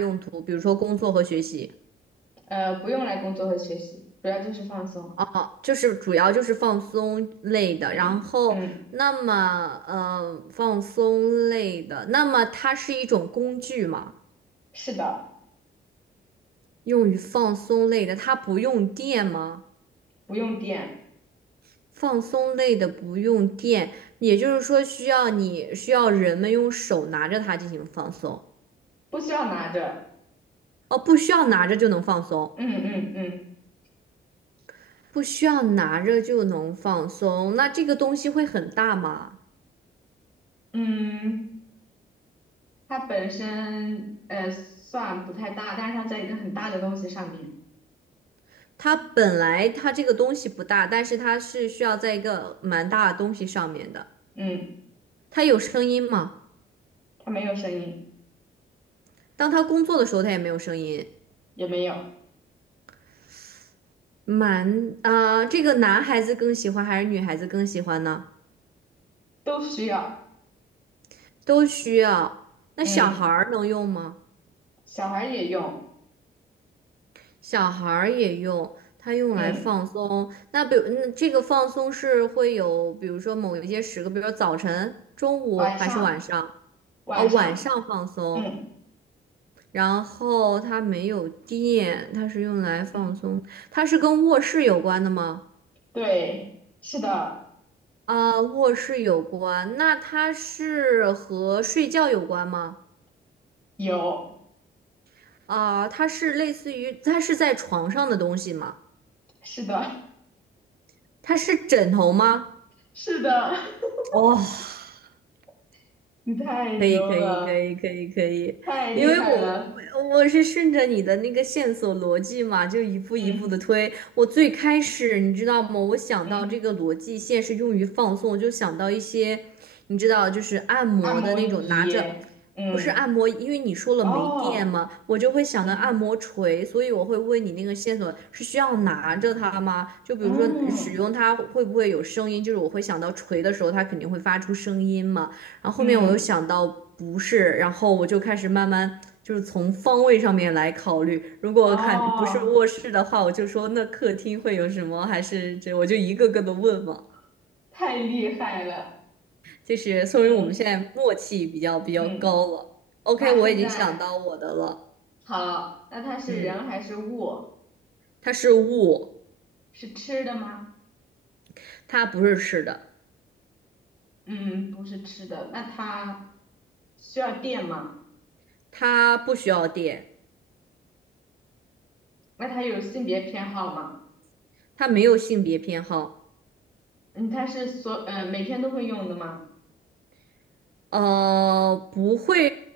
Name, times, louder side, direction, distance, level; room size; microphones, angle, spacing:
voice 1, 0.0-1.7 5.2-8.6 8.9-14.1 16.9-19.6 22.0-28.4 30.9-32.5 35.1-39.3 48.8-54.0 55.3-56.3 59.4-61.1 63.3-63.6 64.3-68.2 71.5-72.3 72.8-74.1 77.4-78.7 79.0-86.5 87.1-88.4 89.7-95.4 98.1-102.7 105.5-108.7 111.2-112.5 114.1-115.0 116.8-118.6 119.0-132.0 132.7-148.9 149.3-157.0 159.4-162.7 163.1-164.8 166.3-166.5 168.2-169.1 171.6-172.8 178.7-180.0 184.8-186.1 190.9-192.5, right 9 dB, 60° right, 0.5 m, -23 dB
voice 2, 2.5-5.1 7.9-8.1 8.5-8.7 14.7-15.2 20.3-20.9 29.1-30.0 32.6-33.5 40.7-41.6 42.9-47.5 54.4-54.8 57.3-58.1 61.6-62.1 69.5-70.1 72.8-73.2 74.9-75.8 79.4-79.7 85.5-86.1 87.1-87.5 88.3-88.6 95.9-96.5 96.8-97.4 103.8-104.3 109.4-110.0 112.9-114.2 116.3-117.5 118.7-119.7 123.2-123.5 126.2-126.4 131.0-132.1 132.5-132.9 134.0-134.6 135.6-135.8 140.2-140.9 145.8-146.2 151.6-152.5 157.7-158.9 160.2-160.5 161.9-162.2 163.2-163.9 165.3-167.4 169.7-170.6 174.3-176.2 177.0-177.9 182.4-183.9 187.1-189.4, right 1 dB, 10° left, 5.7 m, -29 dB
16.0 x 10.5 x 3.7 m
cardioid pair, 100°, 18 cm